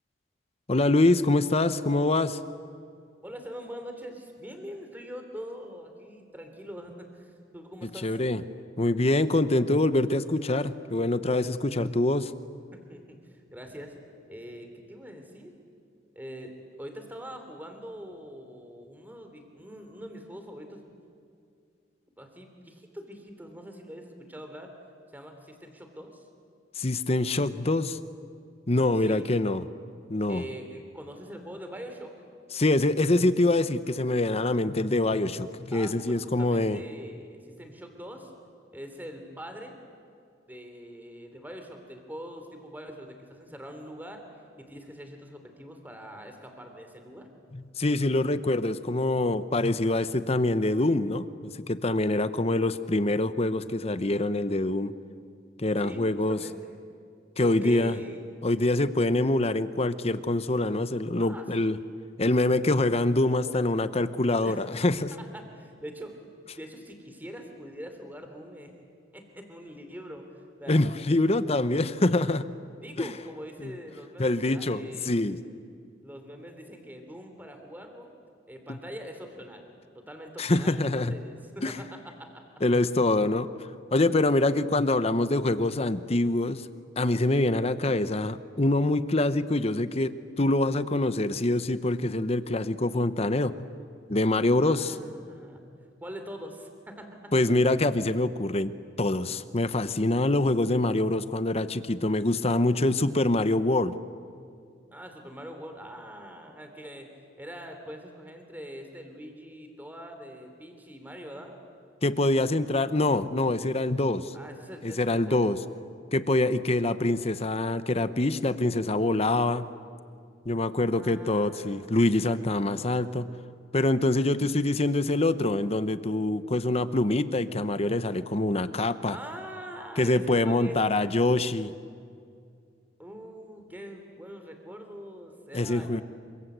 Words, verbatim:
Hola Luis, ¿cómo estás? ¿Cómo vas? Hola Esteban, buenas noches. Bien, bien, estoy yo todo aquí tranquilo. ¿Tú cómo Qué estás? chévere. Muy bien, contento de volverte a escuchar. Qué bueno otra vez escuchar tu voz. Gracias. Eh, ¿qué te iba a decir? Eh, ahorita estaba jugando uno de, uno, uno de mis juegos favoritos, así viejitos, viejitos. No sé si lo hayas escuchado hablar. Se llama System Shock dos. System Shock dos. No, mira que Sí. no. No. Eh, ¿conoces el juego de BioShock? Sí, ese, ese sí te iba a decir que se me viene a la mente el de BioShock, que Ah, ese sí pues es como de... justamente System Shock dos es el padre de, de BioShock, del juego tipo BioShock, de que estás encerrado en un lugar y tienes que hacer ciertos objetivos para escapar de ese lugar. Sí, sí lo recuerdo, es como parecido a este también de Doom, ¿no? Ese que también era como de los primeros juegos que salieron, el de Doom, que eran Sí, juegos justamente. que hoy día, Eh, hoy día se pueden emular en cualquier consola, ¿no? Es el, lo- ah, sí. el, el meme que juegan Doom hasta en una calculadora. De hecho, de hecho, si quisieras, pudieras jugar Doom eh, en un libro. O En un sea, libro también. digo, como dice los El memes, ¿verdad? dicho, Eh, sí. los memes dicen que Doom para jugarlo, eh, pantalla es opcional, totalmente opcional, entonces... Él es todo, ¿no? Oye, pero mira que cuando hablamos de juegos antiguos, a mí se me viene a la cabeza uno muy clásico y yo sé que tú lo vas a conocer sí o sí porque es el del clásico fontanero, de Mario Bros. Ah, ¿cuál de todos? Pues mira que a mí se me ocurren todos. Me fascinaban los juegos de Mario Bros. Cuando era chiquito. Me gustaba mucho el Super Mario World. Ah, Super Mario World. Ah, que era, puedes escoger entre este Luigi, Toad, de Peach y Mario, ¿verdad? Que podías entrar. No, no, ese era el dos. Ah, ese es el, Ese ese era es el el tres. dos. Que podía, y que la princesa, que era Peach, la princesa volaba. Yo me acuerdo que todo, sí, Ah, Luigi saltaba más alto. Pero entonces yo te estoy diciendo es el otro, en donde tú coges una plumita y que a Mario le sale como una capa, que ah, se ya sé puede cuál es. montar a Yoshi. Uh, qué buenos recuerdos. Ese Era, fue.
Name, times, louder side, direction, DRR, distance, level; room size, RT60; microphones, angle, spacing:
voice 1, 0.7-2.4 7.8-8.4 8.8-12.3 26.8-28.0 28.7-29.6 30.1-30.4 32.5-36.8 47.5-54.9 55.6-56.4 57.4-58.0 58.4-61.8 62.2-65.1 70.7-72.5 73.0-73.1 73.6-73.7 74.2-75.4 78.7-78.8 80.4-81.2 81.6-81.7 82.6-86.7 87.0-93.5 94.1-95.0 97.3-103.9 112.0-114.3 114.8-115.6 116.1-119.7 120.4-123.3 123.7-129.2 130.0-131.7 135.5-136.0, left 2 dB, 35° left, 13 dB, 0.9 m, -25 dB
voice 2, 3.2-8.2 12.7-14.0 14.3-15.5 16.1-16.5 16.8-20.9 22.2-24.7 25.1-26.3 29.0-29.2 30.3-32.1 35.7-38.3 38.7-39.8 40.5-44.2 44.6-47.3 55.8-56.6 57.4-58.2 61.2-61.7 64.4-64.6 65.2-66.1 66.6-68.7 69.1-70.8 72.8-75.3 76.0-78.1 78.5-79.6 79.9-82.4 94.6-95.6 96.0-97.3 104.9-107.1 107.4-111.6 114.3-115.6 120.9-121.9 129.1-130.8 133.0-136.0, equal, 10° right, 5 dB, 3.1 m, -43 dB
28.0 x 25.0 x 8.1 m, 2.3 s
head